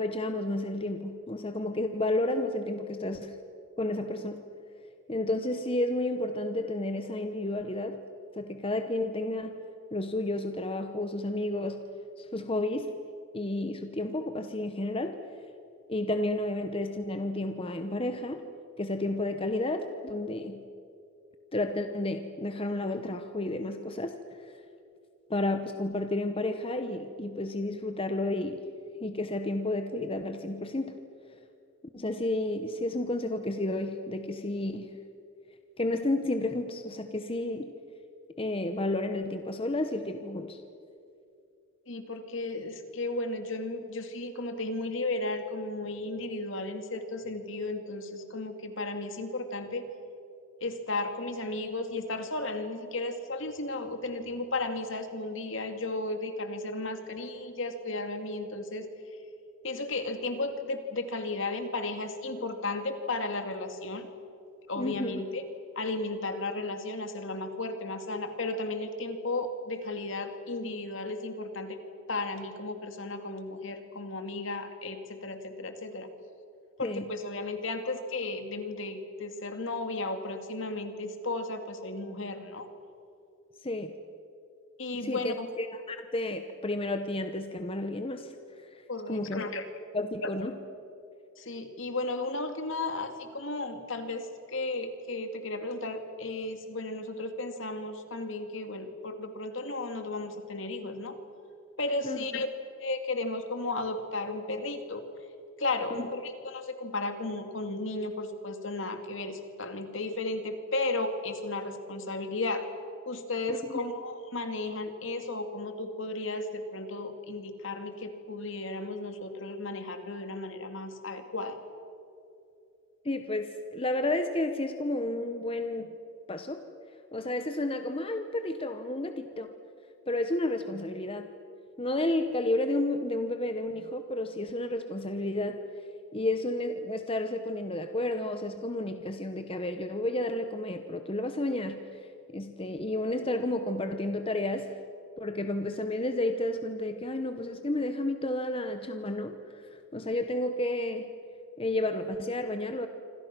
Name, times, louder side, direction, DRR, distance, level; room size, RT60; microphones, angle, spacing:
voice 1, 0.0-3.4 3.8-4.4 5.1-8.0 8.4-9.6 9.9-11.8 12.2-12.9 13.3-15.2 15.9-18.4 18.8-20.6 21.5-24.2 24.4-24.5 25.3-28.6 29.0-31.0 31.9-34.9 35.8-37.7 38.4-40.6 64.8-65.2 76.8-77.1 83.6-83.9 85.0-88.3 88.6-88.8 89.1-89.4 89.9-90.5 102.0-102.4 105.9-106.1 113.6-113.8 123.0-125.9 126.3-126.6 127.1-129.5 130.1-131.3 131.8-135.6 136.1-141.8 142.3-144.7 145.2-151.1 151.6-152.9, left 1 dB, 25° left, 8 dB, 1.0 m, -31 dB
voice 2, 41.9-49.8 50.6-58.9 59.6-64.1 64.7-65.4 65.8-71.8 72.1-76.1 76.8-82.7 84.8-85.5 88.9-89.7 90.2-90.3 91.4-101.1 101.8-102.5 102.8-105.0 105.6-112.6 113.1-121.6, left 2 dB, 65° left, 6 dB, 2.4 m, -34 dB
27.0 x 26.0 x 6.1 m, 2.6 s
head